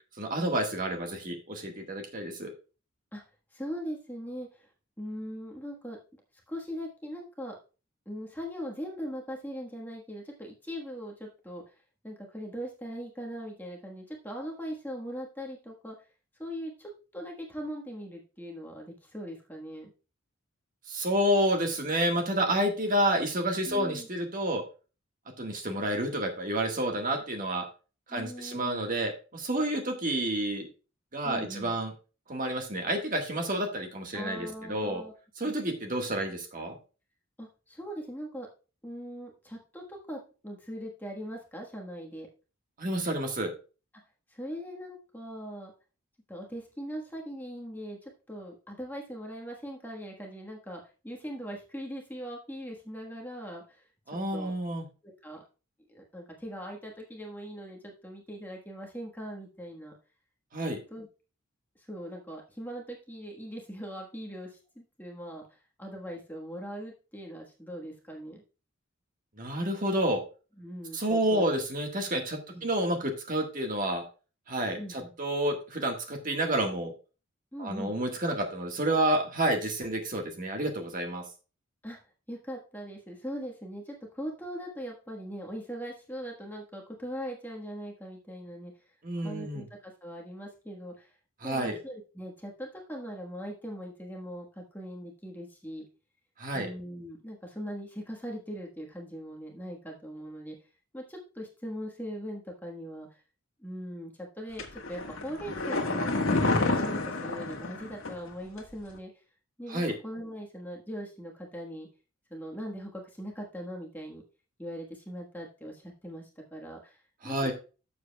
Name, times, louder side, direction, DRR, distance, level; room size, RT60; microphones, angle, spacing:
voice 1, 0.2-2.5 20.9-24.6 25.4-27.7 28.1-30.7 31.1-31.9 32.3-35.0 35.4-36.8 42.8-43.5 54.1-54.8 60.5-60.8 69.4-70.2 70.9-74.0 74.5-76.9 77.6-81.2 89.0-89.6 91.4-91.8 96.4-96.7 109.7-110.0 117.2-117.5, right 1 dB, 40° right, 3 dB, 1.5 m, -29 dB
voice 2, 3.5-4.7 5.0-6.0 6.5-7.6 8.0-11.6 12.0-16.0 16.4-19.9 23.7-24.1 28.1-28.9 31.2-31.7 34.1-35.1 35.4-35.5 36.2-36.3 37.4-38.5 38.8-42.3 44.3-45.7 46.3-54.5 55.0-55.4 55.9-59.9 60.9-61.1 61.8-68.4 70.6-71.4 72.5-72.7 74.8-75.1 77.5-77.9 81.8-82.0 82.3-88.7 89.2-91.1 91.4-95.8 96.5-100.6 100.9-103.1 103.6-106.4 106.7-109.1 109.6-111.9 112.3-114.2 114.6-117.5, equal, 10° left, 0 dB, 1.3 m, -40 dB
sound 1, 104.6-108.3 108.6-108.7, left 2 dB, 70° left, 1.4 m, -29 dB
12.5 x 7.1 x 2.2 m, 0.33 s
head